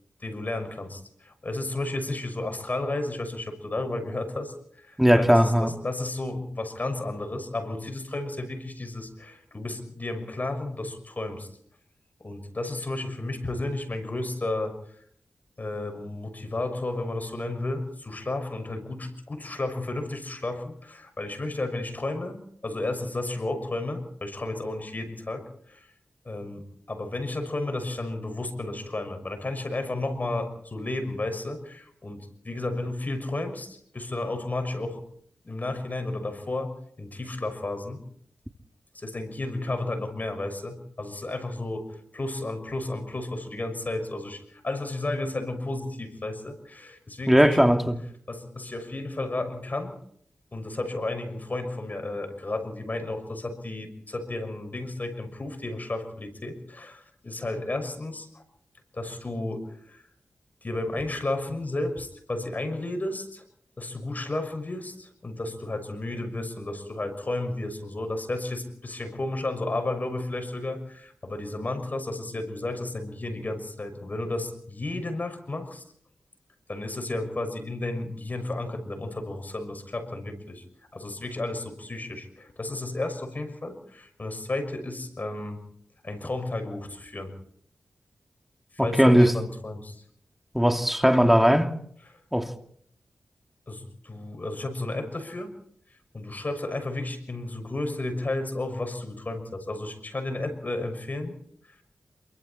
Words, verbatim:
den du lernen kannst. Es ist zum Beispiel jetzt nicht wie so Astralreise, ich weiß nicht, ob du darüber gehört hast. Ja, Weil das klar. ist, das, Ha. das ist so was ganz anderes. Aber luzides Träumen ist ja wirklich dieses, du bist dir im Klaren, dass du träumst. Und das ist zum Beispiel für mich persönlich mein größter äh, Motivator, wenn man das so nennen will, zu schlafen und halt gut, gut zu schlafen, vernünftig zu schlafen. Weil ich möchte halt, wenn ich träume, also erstens, dass ich überhaupt träume, weil ich träume jetzt auch nicht jeden Tag. Ähm, aber wenn ich dann träume, dass ich dann bewusst bin, dass ich träume. Weil dann kann ich halt einfach nochmal so leben, weißt du? Und wie gesagt, wenn du viel träumst, bist du dann automatisch auch im Nachhinein oder davor in Tiefschlafphasen. Das heißt, dein Gehirn recovert halt noch mehr, weißt du? Also es ist einfach so Plus an Plus an Plus, was du die ganze Zeit, also ich, alles, was ich sage, ist halt nur positiv, weißt du? Deswegen, Ja, klar, natürlich. was, was ich auf jeden Fall raten kann, und das habe ich auch einigen Freunden von mir äh, geraten, die meinten auch, das hat, die, das hat deren Dings direkt improved, deren Schlafqualität, ist halt erstens, dass du dir beim Einschlafen selbst quasi einredest, dass du gut schlafen wirst und dass du halt so müde bist und dass du halt träumen wirst und so. Das hört sich jetzt ein bisschen komisch an, so Aberglaube vielleicht sogar, aber diese Mantras, das ist ja, du sagst das dein Gehirn die ganze Zeit. Und wenn du das jede Nacht machst, dann ist es ja quasi in deinem Gehirn verankert, in deinem Unterbewusstsein und das klappt dann wirklich. Also es ist wirklich alles so psychisch. Das ist das Erste auf jeden Fall. Und das Zweite ist, ähm, ein Traumtagebuch zu führen, falls Okay, du und das, irgendwann träumst. was schreibt man da rein? Auf, Also, du, also ich habe so eine App dafür und du schreibst halt einfach wirklich in so größte Details auf, was du geträumt hast. Also ich, ich kann dir eine App äh, empfehlen,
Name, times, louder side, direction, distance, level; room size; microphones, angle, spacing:
voice 1, 0.2-11.5 12.2-14.8 15.6-25.9 26.2-35.0 35.4-38.0 38.9-47.7 48.3-50.0 50.5-58.4 58.9-60.1 60.6-63.4 63.8-75.8 76.7-80.6 80.9-85.6 86.0-87.3 88.7-90.0 93.7-95.5 96.1-101.4 101.7-101.8, left 2 dB, 40° left, 6.1 m, -33 dB
voice 2, 5.0-5.7 47.3-48.0 88.8-89.3 90.5-91.7 92.3-92.5, equal, 5° right, 2.7 m, -19 dB
28.0 x 24.0 x 4.4 m
cardioid pair, 40°, 4 cm